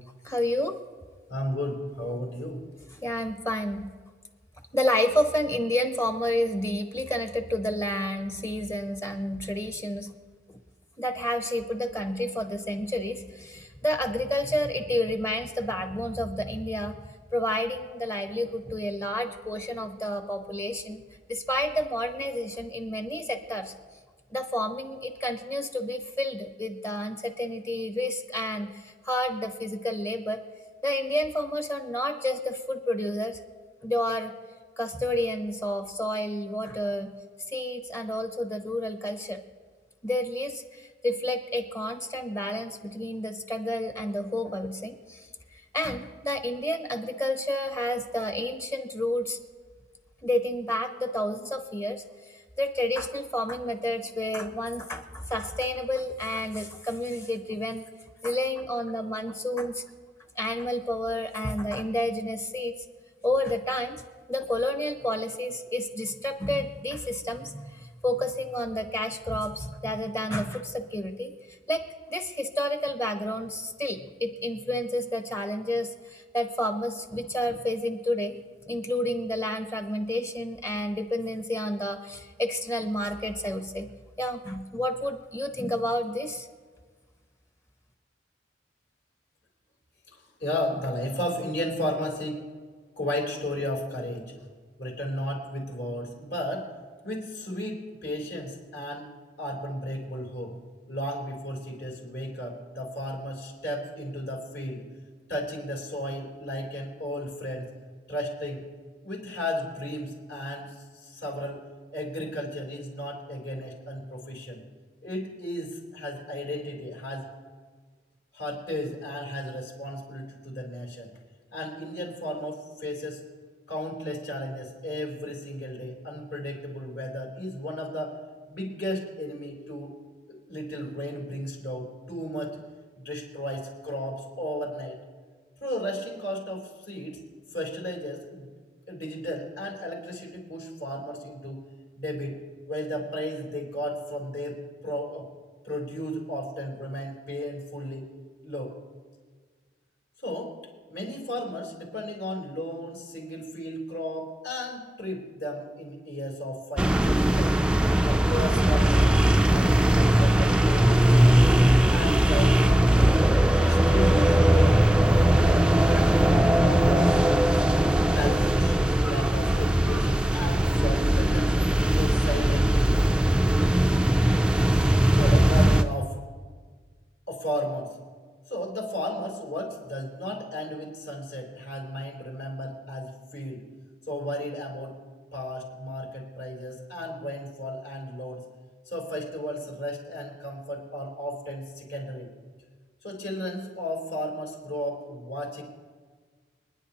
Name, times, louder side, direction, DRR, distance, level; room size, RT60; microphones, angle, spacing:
voice 1, 0.2-0.8 3.0-3.9 4.7-10.1 10.5-10.6 11.0-17.1 17.3-21.0 21.3-23.7 24.3-30.4 30.8-33.4 33.8-34.3 34.8-37.1 37.5-39.4 40.0-45.2 45.7-49.4 50.2-52.0 52.6-57.8 58.2-59.8 60.4-62.7 63.2-64.0 64.3-71.3 71.7-71.8 72.1-78.4 78.7-83.9 84.2-86.5, left 1 dB, 15° left, 6 dB, 0.8 m, -30 dB
voice 2, 1.3-2.6 90.4-92.5 93.0-94.3 94.8-96.7 97.0-99.1 99.4-100.5 100.9-104.8 105.3-107.7 108.1-108.6 109.0-111.6 111.9-114.6 115.0-117.3 118.3-121.1 121.5-123.2 123.7-128.2 128.5-129.9 130.3-132.6 133.0-135.0 135.6-137.2 137.5-138.5 138.9-141.6 142.0-142.4 142.7-145.3 145.6-148.1 148.4-148.7 150.2-150.5 150.9-157.5 158.0-163.1 163.6-167.6 168.1-171.5 172.0-173.0 175.1-176.1 177.3-178.0 178.5-183.6 184.1-184.9 185.3-188.4 188.9-192.3 193.0-195.6, equal, 65° left, -1 dB, 3.8 m, -34 dB
sound 1, 156.8-175.8, right 1 dB, 5° right, 0.4 m, -20 dB
29.5 x 10.0 x 2.9 m, 1.5 s
head